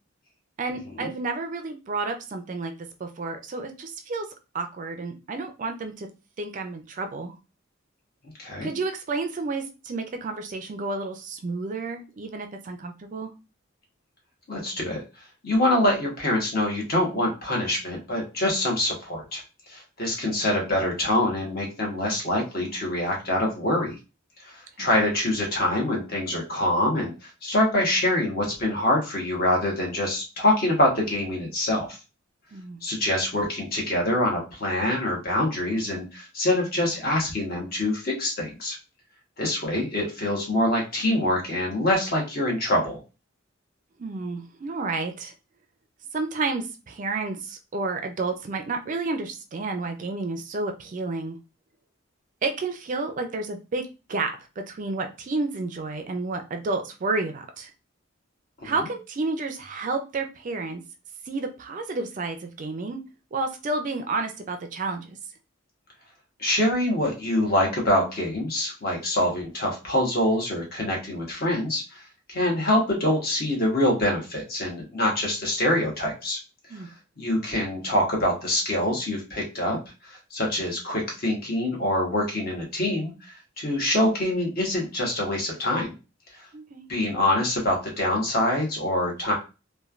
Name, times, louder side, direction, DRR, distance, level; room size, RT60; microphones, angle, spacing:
voice 1, 0.6-2.7 3.0-4.3 4.5-6.1 6.4-7.4 8.6-13.3 24.8-24.9 32.5-32.8 44.0-45.3 46.1-51.4 52.4-54.3 54.6-57.7 58.6-60.8 61.3-63.0 63.3-65.1 76.7-76.9 86.5-86.9, right 3 dB, 40° right, 6 dB, 0.4 m, -30 dB
voice 2, 8.4-8.7 14.5-15.0 15.4-24.0 24.4-32.0 32.8-38.8 39.4-43.0 58.6-58.8 66.4-72.0 72.3-76.4 76.7-76.9 77.2-79.8 80.0-83.1 83.6-85.9 86.9-89.3, left 1 dB, 50° left, -1 dB, 1.0 m, -25 dB
3.1 x 2.2 x 2.4 m, 0.29 s
head